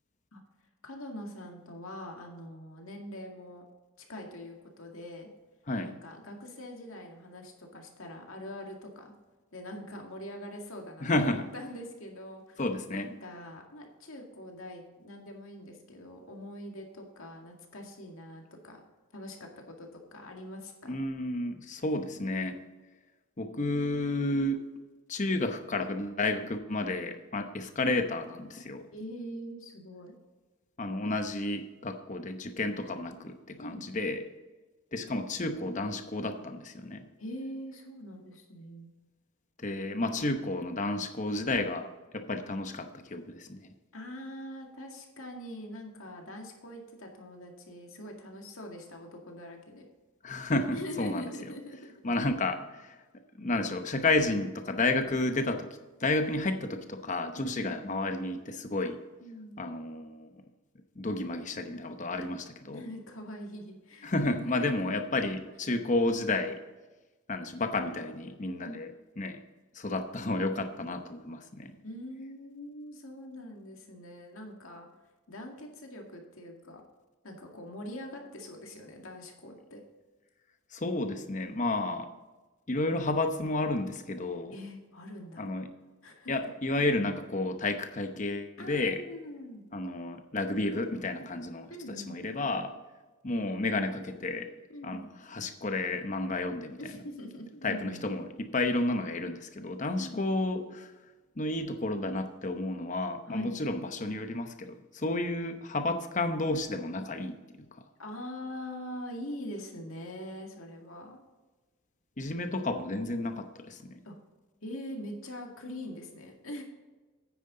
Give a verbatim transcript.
あ、角野さんとは、あの、年齢も近いということで、はい。なんか学生時代の話とかしたらあるあるとかでなんか盛り上がれそうだなって思ったんですけど、そうですなんね。か、まあ、中高大なんでもいいんですけど、思い出とか懐かしいなとか、楽しかったこととかありますうか？ーん、そうですね。僕、中学から大学まで、まあ、エスカレーターなんですよ。えー、すごい。あの、同じ学校で受験とかもなくって感じうん。で、で、しかも中高男子校だったんですよね。えー、そうなんですね。で、まあ中高の男子校時代がやっぱり楽しかった記憶ですね。ああ、確かになんか男子校行ってた友達、すごい楽しそうでした、男だらけで。そうなんですよ。まあなんか、なんでしょう、社会人とか大学出た時、大学に入った時とか、女子が周りにいてすごい、うん。あの、ドギマギしたりみたいなことはありましたけど、かわいい。まあでもやっぱり中高時代、なんでしょう、バカみたいにみんなでね、育ったのは良かったなと思いますね。うーん、そうなんですね。なんか団結力っていうか、なんかこう盛り上がってそうですよね、男子校って。そうですね、まあ、いろいろ派閥もあるんですけど、え、あるんだ。あの、いや、いわゆるなんかこう体育会系あで、あの、ラグビー部みたいな感じの人たちもいれば、もう眼鏡かけて、あの、端っこで漫画読んでみたいなタイプの人もいっぱいいろんなのがいるんですけど、男子校のいいところだなって思うのは、まあ、はい。もちろん場所によりますけど、そういう派閥間同士でも仲いいっていうか、ああ、いいですね、それは。いじめとかも全然なかったですね。あ、えー、めっちゃクリーンですね。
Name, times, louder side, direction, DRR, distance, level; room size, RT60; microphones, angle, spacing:
voice 1, 0.8-3.6 4.0-5.3 5.8-9.1 9.5-12.6 12.9-18.8 19.1-20.9 28.9-30.2 33.6-33.8 37.2-38.9 43.9-49.9 50.7-51.9 57.3-57.7 59.2-59.6 62.7-65.1 68.6-68.8 71.8-74.9 75.3-76.8 77.2-79.8 84.5-85.5 86.0-86.3 88.6-89.7 91.7-92.2 94.7-95.0 96.8-98.0 100.0-100.2 103.3-103.5 108.0-111.2 114.0-114.2 114.6-116.6, left 1 dB, 75° left, 1 dB, 2.1 m, -43 dB
voice 2, 11.0-11.5 12.6-13.1 20.9-22.6 23.4-24.6 25.1-28.8 30.8-34.2 34.9-37.0 39.6-43.7 50.2-51.3 52.0-53.0 53.4-55.7 56.0-59.0 59.6-60.3 61.0-62.8 64.0-66.6 67.3-68.9 69.2-69.4 69.7-71.7 80.7-82.1 82.7-84.5 85.4-85.7 86.3-89.0 89.7-91.7 92.1-92.7 93.2-94.5 94.8-96.8 97.6-100.9 101.4-107.7 112.2-114.0, left 2 dB, 35° left, 7 dB, 0.9 m, -31 dB
9.5 x 9.4 x 3.8 m, 1.2 s
head